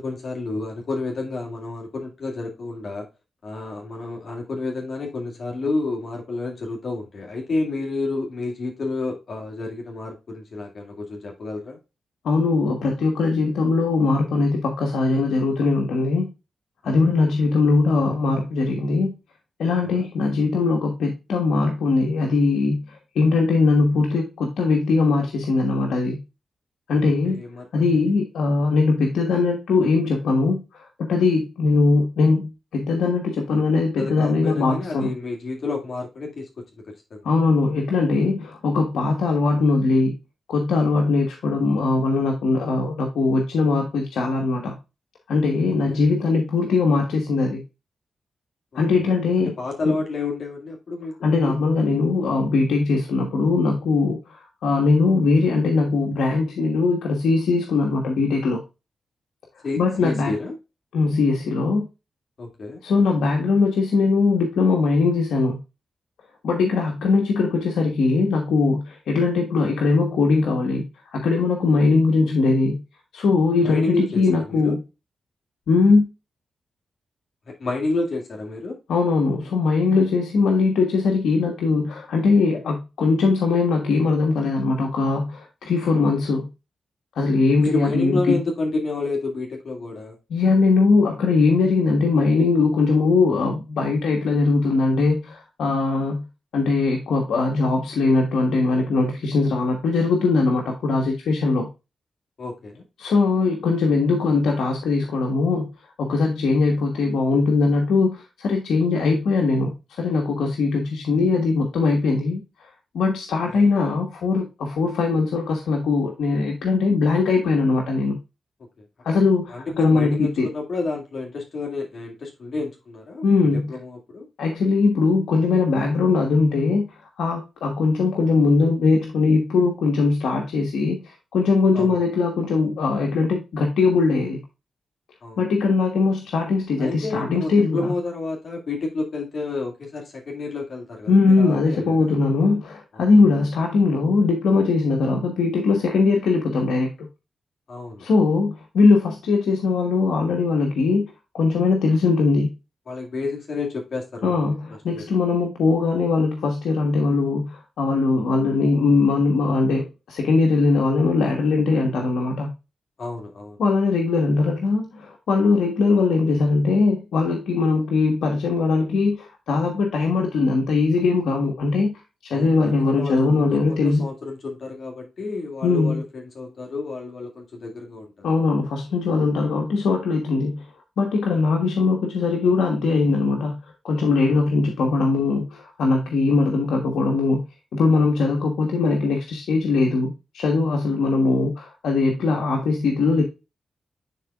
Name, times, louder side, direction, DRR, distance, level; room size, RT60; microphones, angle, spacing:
voice 1, 0.0-3.1 3.4-11.8 16.8-17.3 19.8-20.1 27.0-28.0 34.0-37.3 45.7-46.0 48.7-49.1 49.4-51.6 59.6-60.6 62.4-62.8 73.6-74.8 77.5-78.8 87.5-90.2 102.4-102.9 113.5-113.7 118.8-118.9 119.5-124.3 131.7-132.0 135.2-135.5 136.8-142.2 142.9-143.0 147.7-148.1 152.9-154.5 154.9-155.2 163.0-163.6 172.3-178.3, left 3 dB, 65° left, 0 dB, 2.0 m, -30 dB
voice 2, 12.2-16.3 16.8-19.1 19.6-26.2 26.9-27.4 27.7-35.1 37.2-40.1 40.5-44.8 45.3-47.6 48.7-49.5 49.8-49.9 51.2-58.6 59.8-60.3 60.9-61.9 62.8-65.6 66.4-70.8 71.1-72.8 73.1-74.8 75.7-76.0 78.9-86.5 87.1-88.4 90.3-96.3 96.5-101.7 103.0-105.7 106.0-118.2 119.0-120.5 123.2-123.7 124.4-134.4 135.4-137.9 141.1-147.1 148.0-151.1 151.3-152.5 154.2-162.5 163.6-171.9 172.2-174.1 175.6-176.0 178.2-180.6 181.0-183.6 183.8-187.4 187.7-193.2, left 4 dB, 90° left, 1 dB, 1.2 m, -20 dB
11.0 x 3.8 x 2.3 m, 0.27 s
cardioid pair, 65°, 0 cm